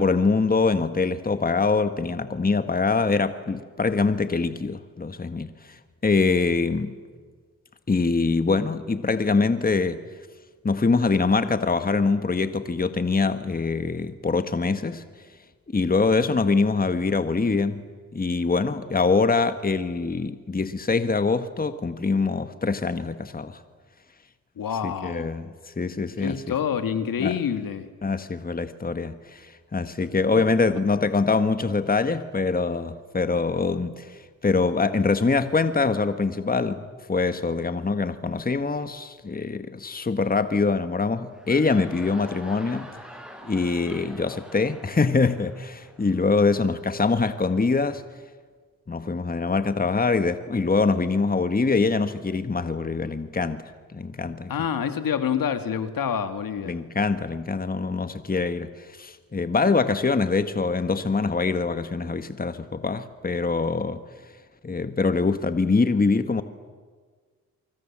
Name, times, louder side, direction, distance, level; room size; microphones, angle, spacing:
voice 1, 0.0-7.0 7.9-10.0 10.6-15.0 15.7-17.8 18.1-23.6 24.8-25.5 25.8-26.4 27.2-27.3 28.0-42.9 43.4-48.0 48.9-53.6 53.9-54.5 56.7-64.0 64.6-66.4, left 4 dB, 25° left, 1.6 m, -24 dB
voice 2, 24.6-25.3 26.2-27.9 30.4-30.5 54.5-56.8, left 8 dB, 65° left, 2.4 m, -27 dB
sound 1, 41.3-46.8, equal, ahead, 7.7 m, -45 dB
28.5 x 24.5 x 7.5 m
supercardioid pair, 60°, 36 cm